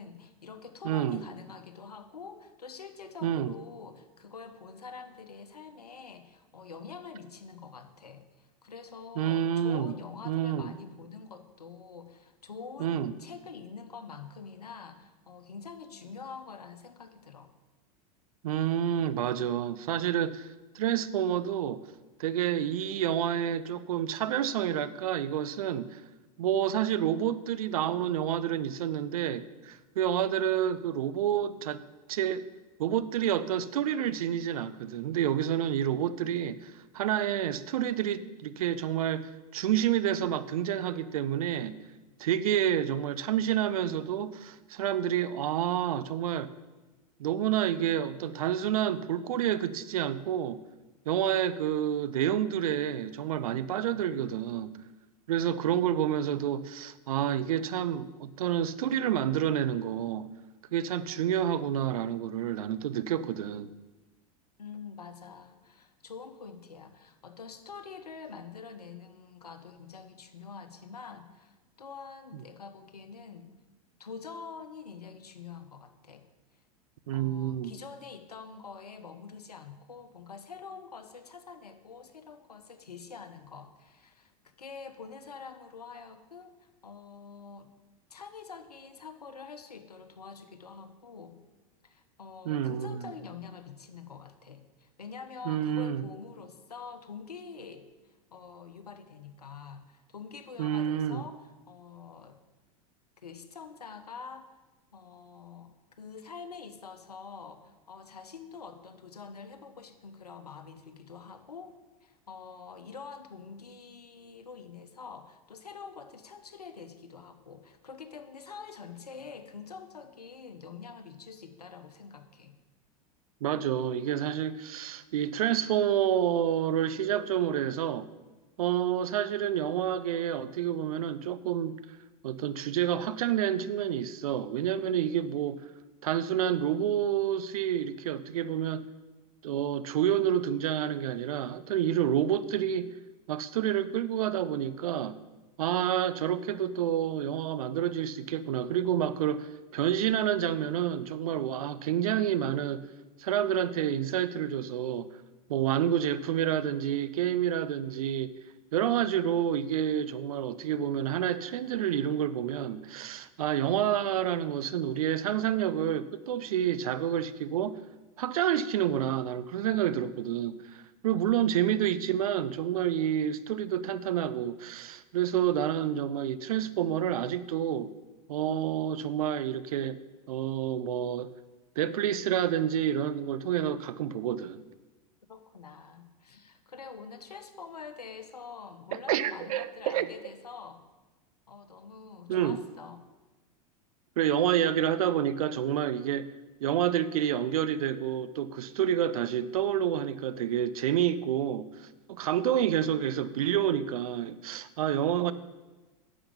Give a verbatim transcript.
이렇게 토론이 음, 가능하기도 하고 또 음, 실질적으로 그걸 본 사람들의 삶에 어, 영향을 미치는 것 같아. 그래서 좋은 음, 영화들을 음, 많이 보는 것도 좋은 음. 책을 읽는 것만큼이나 어, 굉장히 중요한 거라는 생각이 들어. 음, 맞아. 사실은 트랜스포머도 되게 이 영화의 조금 차별성이랄까? 이것은 뭐 사실 로봇들이 나오는 영화들은 있었는데 그 영화들은 그 로봇 자체, 로봇들이 어떤 스토리를 지니진 않거든. 근데 여기서는 이 로봇들이 하나의 스토리들이 이렇게 정말 중심이 돼서 막 등장하기 때문에 되게 정말 참신하면서도 사람들이 아, 정말 너무나 이게 어떤 단순한 볼거리에 그치지 않고 영화의 그 내용들에 정말 많이 빠져들거든. 그래서 그런 걸 보면서도 아, 이게 참 어떤 스토리를 만들어내는 거 그게 참 중요하구나라는 거를 나는 또 느꼈거든. 음, 맞아. 좋은 포인트야. 어떤 스토리를 만들어내는가도 굉장히 중요하지만 또한 내가 보기에는 도전이 굉장히 중요한 것 같아. 어, 음, 기존에 있던 거에 머무르지 않고 뭔가 새로운 것을 찾아내고 새로운 것을 제시하는 것. 그게 보는 사람으로 하여금 어, 창의적인 사고를 할 수 있도록 도와주기도 하고 어, 긍정적인 음, 영향을 미치는 것 같아. 왜냐하면 그걸 음, 봄으로써 동기 어, 유발이 되니까 동기부여가 돼서 음, 어, 그 시청자가 어, 그 삶에 있어서 어, 자신도 어떤 도전을 해보고 싶은 그런 마음이 들기도 하고 어, 이러한 동기로 인해서 또 새로운 것들이 창출해내기도 하고 그렇기 때문에 사회 전체에 긍정적인 영향을 미칠 수 있다라고 생각해. 맞아. 이게 사실 이 트랜스포머를 시작점으로 해서 어 사실은 영화계에 어떻게 보면은 조금 어떤 주제가 확장된 측면이 있어. 왜냐하면 이게 뭐 단순한 로봇이 이렇게 어떻게 보면 어 조연으로 등장하는 게 아니라 하여튼 이런 로봇들이 막 스토리를 끌고 가다 보니까 아 저렇게도 또 영화가 만들어질 수 있겠구나. 그리고 막 그 변신하는 장면은 정말 와 굉장히 많은 사람들한테 인사이트를 줘서 뭐 완구 제품이라든지 게임이라든지 여러 가지로 이게 정말 어떻게 보면 하나의 트렌드를 이룬 걸 보면 아, 영화라는 것은 우리의 상상력을 끝도 없이 자극을 시키고 확장을 시키는구나. 나는 그런 생각이 들었거든. 그리고 물론 재미도 있지만 정말 이 스토리도 탄탄하고 그래서 나는 정말 이 트랜스포머를 아직도 어 정말 이렇게 어 뭐 넷플릭스라든지 이런 걸 통해서 가끔 보거든. 그렇구나. 그래, 오늘 트랜스포머에 대해서 몰랐던 많은 것들을 알게 돼서 어, 너무 음. 좋았어. 그래 영화 이야기를 하다 보니까 정말 이게 영화들끼리 연결이 되고 또 그 스토리가 다시 떠오르고 하니까 되게 재미있고 감동이 계속해서 밀려오니까 아 영화가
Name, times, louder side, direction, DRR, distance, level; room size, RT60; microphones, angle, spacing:
voice 1, 0.0-17.5 64.6-73.5 74.0-76.2 77.1-84.3 84.6-87.7 88.1-91.4 91.8-102.4 103.2-104.5 104.9-111.7 112.0-122.5 185.3-190.8 191.5-193.0, left 5 dB, 85° left, 9 dB, 1.2 m, -46 dB
voice 2, 0.8-1.2 3.2-3.5 9.2-9.9 10.2-10.7 12.8-13.1 18.4-20.5 20.7-21.8 22.2-26.0 26.4-31.8 32.1-32.4 32.8-41.8 42.2-46.5 47.2-50.6 51.1-54.7 55.3-60.3 60.7-63.7 77.1-77.7 92.4-93.1 95.5-96.0 100.6-101.2 123.4-128.1 128.6-131.8 132.2-135.6 136.0-138.9 139.4-142.9 143.3-145.2 145.6-152.8 153.2-155.1 155.5-158.3 158.7-167.8 168.2-177.9 178.3-180.0 180.3-181.3 181.8-184.6 188.9-190.1 192.3-192.6 194.2-196.3 196.6-201.7 202.1-205.3, right 10 dB, 70° right, 14 dB, 0.8 m, -29 dB
10.0 x 7.7 x 8.8 m, 1.2 s
hypercardioid pair, 90°, 19 cm